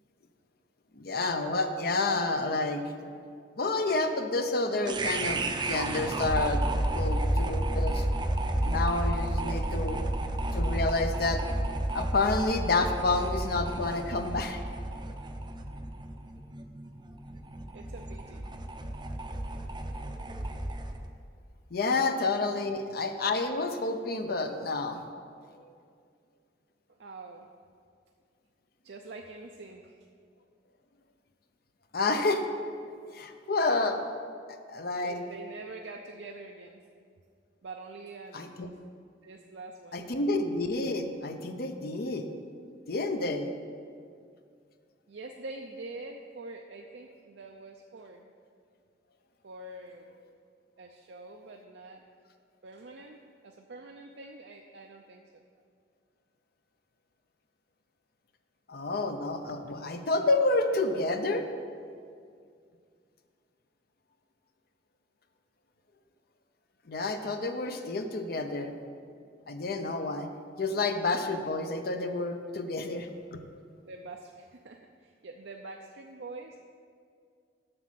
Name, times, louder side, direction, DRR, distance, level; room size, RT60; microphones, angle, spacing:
voice 1, 1.0-2.8 3.6-6.6 6.9-8.1 8.6-10.0 10.5-11.4 11.9-14.6 21.7-25.0 25.6-25.7 31.9-32.4 33.1-34.0 34.7-35.2 38.3-38.7 39.9-42.3 42.9-43.5 58.7-61.5 66.9-68.7 69.5-70.3 70.6-73.4, left 3 dB, 55° left, 7 dB, 0.7 m, -29 dB
sound 1, 4.8-21.1, right 1 dB, 25° right, 0.6 m, -31 dB
voice 2, 17.7-18.5 26.9-27.5 28.8-30.0 35.0-36.8 37.6-38.8 39.2-40.0 45.1-48.3 49.4-50.2 50.8-52.0 52.6-53.2 53.4-55.4 73.8-76.6, right 3 dB, 70° right, 2 dB, 0.5 m, -45 dB
7.7 x 6.3 x 7.6 m, 2.3 s
head